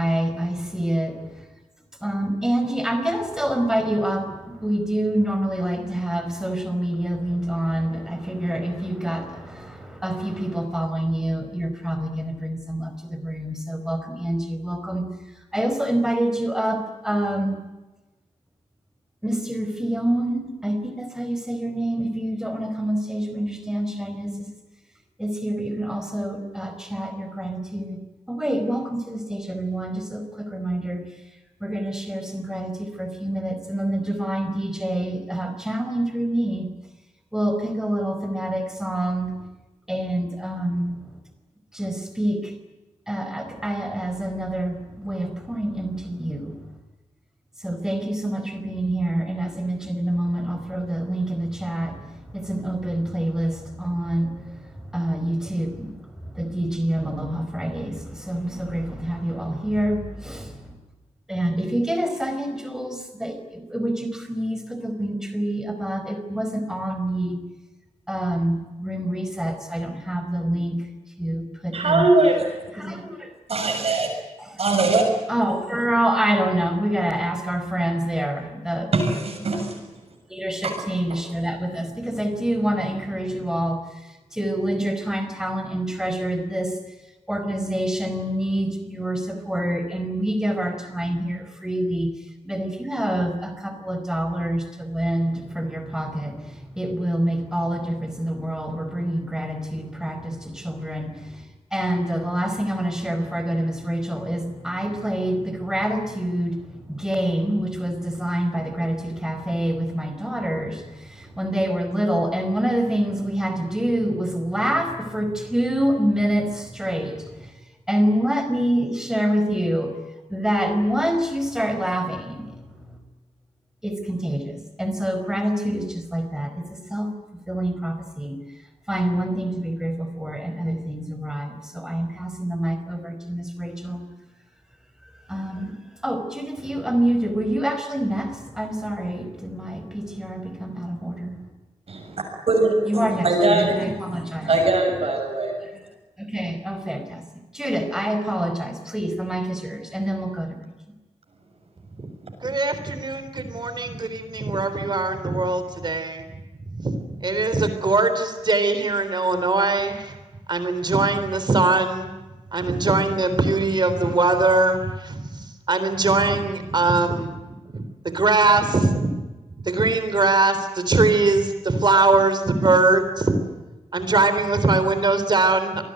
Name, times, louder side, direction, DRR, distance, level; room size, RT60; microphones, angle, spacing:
voice 1, 0.0-1.4 2.0-15.0 15.5-17.6 19.2-24.5 25.2-28.0 28.3-31.0 31.6-36.7 37.3-39.4 39.9-41.0 41.7-42.5 43.1-46.6 47.6-56.0 56.3-60.7 61.3-67.4 68.1-70.8 71.2-72.1 72.7-73.3 74.4-74.5 75.3-78.9 79.5-79.6 80.3-83.8 84.3-86.7 87.3-92.1 92.4-101.4 101.7-106.6 106.9-117.5 117.9-120.0 120.3-122.9 123.8-127.1 127.5-128.4 128.9-134.0 135.3-135.8 136.0-141.4 142.9-144.6 146.2-147.2 147.5-150.6, right 1 dB, 5° right, 7 dB, 4.8 m, -26 dB
voice 2, 71.7-72.5 73.5-74.1 74.6-75.0 78.9-79.8 80.7-80.8 81.1-81.2 141.9-142.2 142.5-144.1 144.5-145.5, right 2 dB, 55° right, 2 dB, 6.8 m, -21 dB
voice 3, 152.4-156.3 156.7-160.1 160.5-162.1 162.5-165.2 165.7-167.4 167.7-169.2 169.7-173.3 173.9-175.8, right 3 dB, 40° right, 10 dB, 3.6 m, -21 dB
27.0 x 19.5 x 9.3 m, 1.1 s
wide cardioid pair, 180°, 12 cm